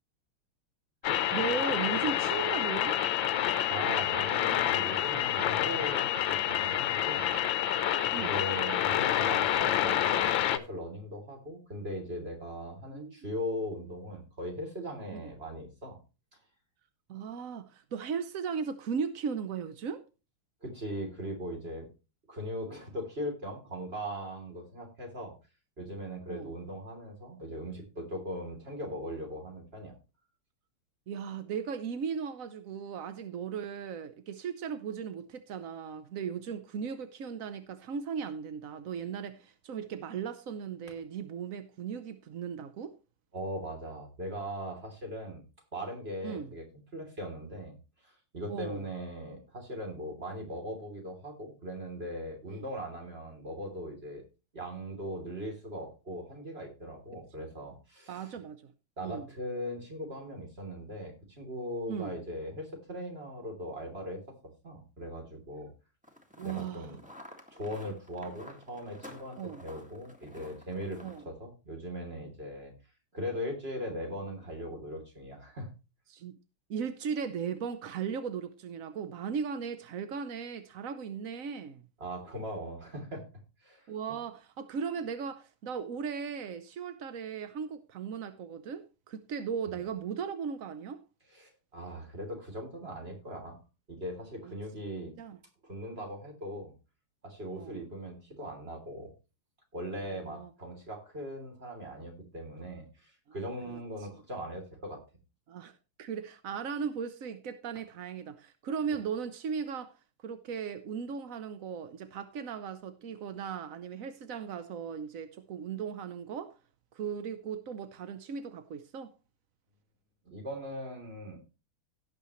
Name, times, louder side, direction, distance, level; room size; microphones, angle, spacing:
sound 1, 1.0-10.6, left 11 dB, 70° left, 1.4 m, -28 dB
voice 1, 1.3-3.0 8.1-8.4 12.9-13.2 15.1-15.3 17.1-20.0 26.3-26.5 31.1-42.9 46.2-46.5 48.5-48.8 52.5-52.6 58.1-58.7 59.0-59.2 61.9-62.1 66.4-66.9 69.4-69.7 71.0-71.2 76.1-76.4 76.7-81.9 83.9-91.0 94.4-94.5 95.2-95.4 97.5-97.8 100.0-100.5 103.7-103.8 105.5-109.9 110.2-116.5 116.9-119.1, right 6 dB, 65° right, 0.8 m, -37 dB
voice 2, 3.7-7.3 8.3-16.0 20.6-21.9 22.3-25.3 25.8-29.9 43.3-45.4 45.7-46.6 46.9-47.8 48.0-54.2 54.5-58.3 59.0-65.7 66.4-67.0 67.5-71.0 71.2-72.7 73.1-75.7 82.0-83.2 83.6-83.8 89.7-89.8 91.3-93.6 93.9-95.1 95.6-96.7 97.2-99.1 99.7-105.0 120.2-121.4, equal, 25° right, 3.2 m, -39 dB
sound 2, 66.0-71.2, left 1 dB, 5° right, 1.5 m, -51 dB
17.0 x 6.7 x 3.0 m
omnidirectional pair, 2.4 m